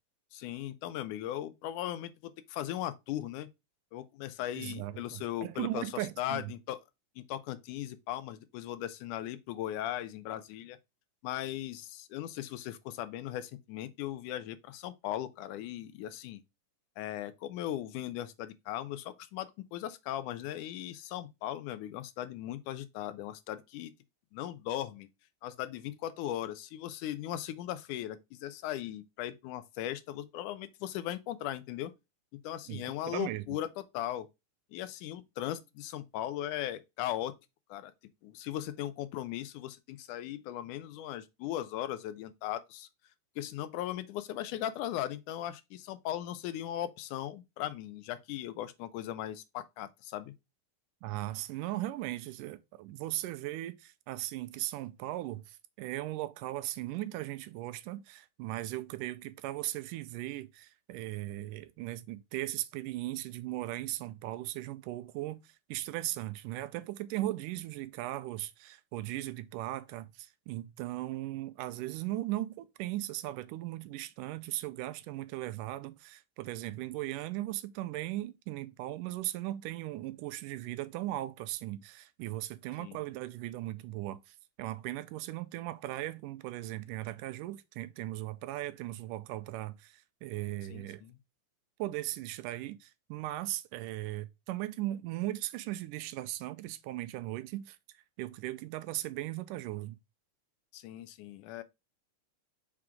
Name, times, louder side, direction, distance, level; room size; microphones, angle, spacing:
voice 1, 0.3-3.5 3.9-6.8 7.2-10.8 11.2-16.4 17.0-23.9 24.3-25.1 25.4-31.9 32.3-34.3 34.7-37.4 37.7-37.9 38.2-42.9 43.4-50.3 82.8-83.0 90.7-91.2 100.7-101.6, left 12 dB, 75° left, 2.1 m, -38 dB
voice 2, 4.6-6.5 32.7-33.6 51.0-91.0 91.8-97.8 98.2-100.0, right 16 dB, 85° right, 2.2 m, -38 dB
6.1 x 4.9 x 3.6 m
omnidirectional pair, 3.8 m